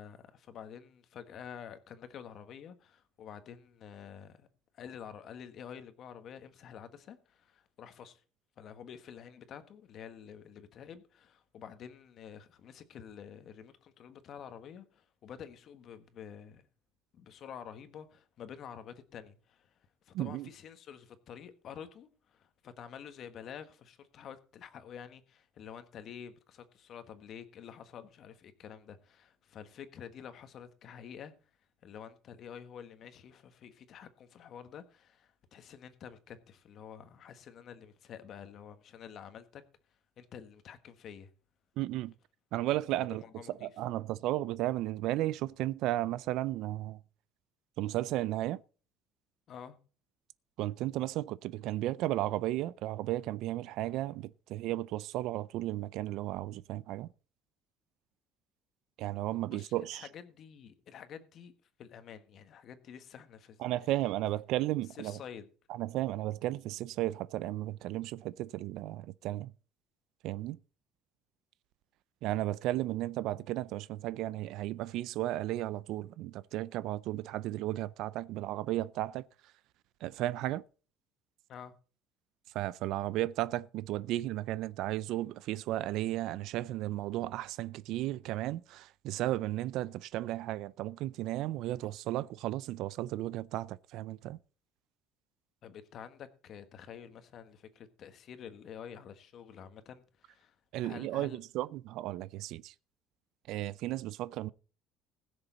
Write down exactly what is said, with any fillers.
فبعدين فجأة كان راكب العربية، وبعدين آه، قال لي العر... قال لي الاي اي اللي جوه العربية امسح العدسة، وراح فصله. فلا هو بيقفل العين بتاعته اللي هي اللي اللي بتراقب، وبعدين آه، مسك ال- الريموت كنترول بتاع العربية، وبدأ يسوق ب... ب... بسرعة رهيبة ما بين العربيات التانية. فطبعا في مهم. سنسورز في الطريق قرته، فتعمل له زي بلاغ، فالشرطة حاولت تلحقه يعني، اللي هو انت ليه كسرت السرعة؟ طب ليه؟ ايه اللي حصل؟ مش عارف ايه الكلام ده. فالفكرة دي لو حصلت كحقيقة، اللي هو انت الاي اي هو اللي ماشي، ففي في تحكم في الحوار ده، تحس ان انت متكتف، اللي هو حاسس ان انا اللي متساق بقى، اللي هو مش انا اللي عملتك، انت اللي متحكم فيا. م-م. انا بقول لك، لا انا فده موضوع التص... مخيف. انا التصور بتاعي بالنسبه لي، شفت انت مثلا آه، في مسلسل النهايه، اه. كنت انت مثلا كنت ب... كان بيركب العربيه العربيه كان بيعمل حاجه بت... هي بتوصله على طول للمكان اللي هو عاوزه، فاهم حاجه؟ يعني هو ما بص، بيسوقش. الحاجات دي الحاجات دي في الامان يعني، الحاجات دي لسه احنا في انا فاهم، انا في بتكلم السيف انا سايد. انا فاهم، انا بتكلم في السيف سايد حتى الان، ما بتكلمش في حته ال- التانية، فاهمني؟ يعني انا بتكلم ان انت بعد كده انت مش محتاج، يعني هيبقى في سواقه آلية على طول، انت بتركب على طول، بتحدد الوجهه بتاعتك بالعربيه بتاعتك، فاهم حاجه؟ اه. ف- فالعربيه بتاعتك بتوديك المكان اللي انت عايزه، بيبقى في سواقه آلية. انا شايف ان الموضوع احسن كتير كمان، لسبب ان انت انت مش تعمل اي حاجه، انت ممكن تنام وهي توصلك وخلاص، انت وصلت الوجهه بتاعتك، فاهم انت؟ طب انت عندك تخيل مثلا لفكرة تأثير ال اي اي على الشغل عامة؟ الاي هل اي في هل الشغل، هقول لك يا سيدي، آه في ناس بتفكر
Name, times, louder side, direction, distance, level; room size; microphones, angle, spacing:
voice 1, 0.0-4.5 4.7-8.2 8.6-16.7 17.1-19.7 20.0-31.3 31.8-39.6 40.2-41.3 43.1-43.7 49.5-49.8 59.5-61.5 61.8-63.6 64.8-65.5 81.5-81.8 95.6-100.6 100.8-101.4, left 8 dB, 45° left, 1.4 m, -49 dB
voice 2, 20.1-20.5 41.8-42.1 42.5-43.2 43.5-47.0 47.8-48.6 50.6-57.1 59.0-60.1 63.6-65.2 65.8-69.5 70.2-70.6 72.2-79.2 80.0-80.6 82.5-94.4 100.7-102.7 103.5-104.5, right 15 dB, 65° right, 0.4 m, -34 dB
20.5 x 6.9 x 3.9 m
cardioid pair, 155°, 0 cm